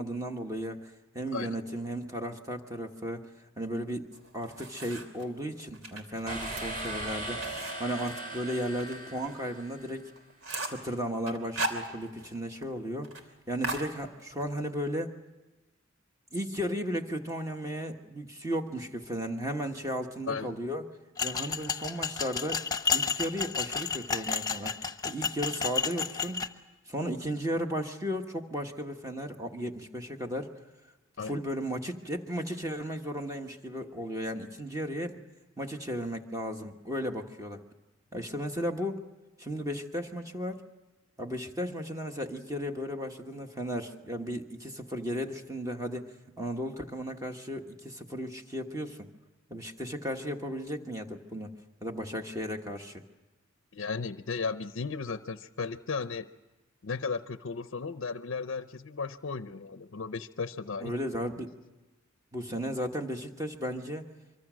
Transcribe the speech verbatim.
adından dolayı hem Aynen. yönetim hem taraftar tarafı hani böyle bir artık şey olduğu için hani Fener'de son senelerde hani artık böyle yerlerde puan kaybında direkt kıtırdamalar başlıyor, kulüp içinde şey oluyor. Yani direkt şu an hani böyle ilk yarıyı bile kötü oynamaya lüksü yokmuş gibi Fener'in, hemen şey altında Aynen. kalıyor. Ve hani böyle son maçlarda ilk yarıyı aşırı kötü oynuyor Fener. İlk yarı sahada yoksun. Sonra ikinci yarı başlıyor. Çok başka bir Fener yetmiş beşe kadar full böyle maçı hep maçı çevirmek zorundaymış gibi oluyor. Yani ikinci yarıya hep maçı çevirmek lazım. Öyle bakıyorlar. Ya işte mesela bu şimdi Beşiktaş maçı var. Ya Beşiktaş maçında mesela ilk yarıya böyle başladığında Fener yani bir iki sıfır geriye düştüğünde hadi Anadolu takımına karşı iki sıfır üç iki yapıyorsun. Ya Beşiktaş'a karşı yapabilecek mi ya da bunu ya da Başakşehir'e karşı? Yani bir de ya bildiğin gibi zaten Süper Lig'de hani ne kadar kötü olursan ol derbilerde herkes bir başka oynuyor yani. Buna Beşiktaş da dahil. Öyle zaten bu sene zaten Beşiktaş bence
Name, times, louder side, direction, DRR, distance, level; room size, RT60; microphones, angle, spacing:
voice 1, 0.0-3.3 3.6-4.1 4.3-7.5 7.8-10.1 10.6-13.1 13.5-15.1 16.3-20.8 21.2-22.7 22.9-24.7 25.0-26.5 26.9-30.5 31.2-35.2 35.6-37.6 38.1-39.0 39.4-40.6 41.2-49.1 49.5-51.5 51.8-53.0 60.8-61.5 62.3-64.0, equal, 15° right, 4 dB, 1.3 m, -35 dB
sound 1, 4.1-5.3 5.7-9.0 9.3-9.4 9.8-9.9 10.2-10.9 11.3-12.4 12.6-12.7 13.0-13.2 13.6-14.5, right 2 dB, 85° right, 3.1 m, -37 dB
sound 2, 6.3-10.0, right 1 dB, 40° right, 5.2 m, -39 dB
sound 3, 21.2-26.5, left 5 dB, 20° left, 1.0 m, -31 dB
voice 2, 53.7-56.3 56.8-60.9, left 4 dB, 65° left, 11 dB, 0.6 m, -35 dB
24.5 x 24.0 x 6.2 m, 1.2 s
head